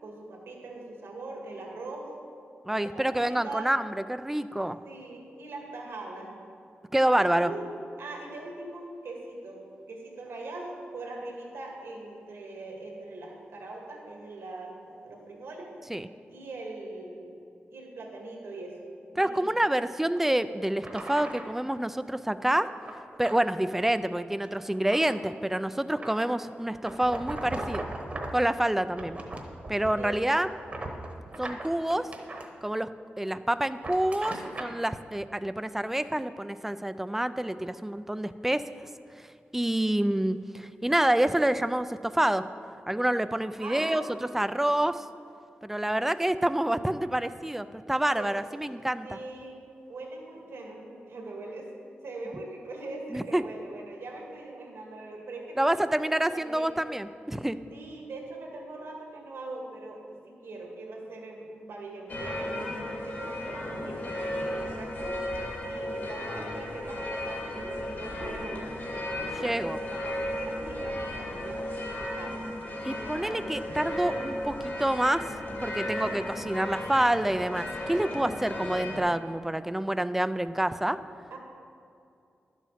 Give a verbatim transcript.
con su papita y su sabor, el arroz. Ay, espero que vengan con hambre, qué rico. Sí, y las tajadas. Quedó bárbaro. Ah, y de último, quesito. Quesito rallado por arribita entre, entre las caraotas, que es la, los frijoles. Sí. Y el, y el platanito y eso. Claro, es como una versión de, del estofado que comemos nosotros acá. Pero, bueno, es diferente porque tiene otros ingredientes, pero nosotros comemos un estofado muy parecido, con la falda también. Pero en realidad son cubos, como los, eh, las papas en cubos, son las, eh, le pones arvejas, le pones salsa de tomate, le tiras un montón de especias y, y nada, y eso le llamamos estofado. Algunos le ponen fideos, otros arroz, pero la verdad que estamos bastante parecidos, pero está bárbaro, así me encanta. Bueno, bueno, ya me estoy imaginando. ¿Lo vas a terminar haciendo vos también? Sí, de hecho me tengo rato que no hago, pero sí quiero, quiero hacer un pabellón. Llego. Y ponele que tardo un poquito más porque tengo que cocinar la falda y demás. ¿Qué le puedo hacer como de entrada, como para que no mueran de hambre en casa?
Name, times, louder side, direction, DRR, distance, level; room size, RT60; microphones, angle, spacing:
voice 1, 0.0-2.1 2.7-3.7 4.9-6.4 7.0-7.6 8.0-9.6 9.9-15.7 16.3-17.4 17.7-18.8 19.1-19.5 30.0-30.7 43.6-44.2 48.2-48.3 49.0-49.6 49.9-51.7 52.0-56.7 57.7-72.5 81.3-81.4, right 2 dB, 80° right, -1 dB, 2.0 m, -42 dB
voice 2, 2.7-4.8 6.9-7.5 15.9-16.1 19.2-22.7 23.2-27.9 28.3-29.2 29.7-30.5 31.4-32.1 32.6-32.9 33.2-38.6 39.5-42.4 42.9-44.0 44.3-45.0 45.6-49.2 53.1-53.4 55.6-57.6 69.4-69.8 72.8-75.3 75.6-81.0, right 1 dB, 5° right, 13 dB, 0.3 m, -27 dB
sound 1, 20.2-20.3 20.8-21.6 22.8-23.4 23.8-24.0 24.4-25.3 26.0-26.3 26.9-28.5 28.9-30.1 30.4-32.5 33.7-34.8, right 2 dB, 35° right, 1.1 m, -39 dB
Prague Ungelt Bells, 62.1-79.0, left 1 dB, 60° left, 2.0 m, -35 dB
11.5 x 7.3 x 5.6 m, 2.5 s
wide cardioid pair, 130°, 4 cm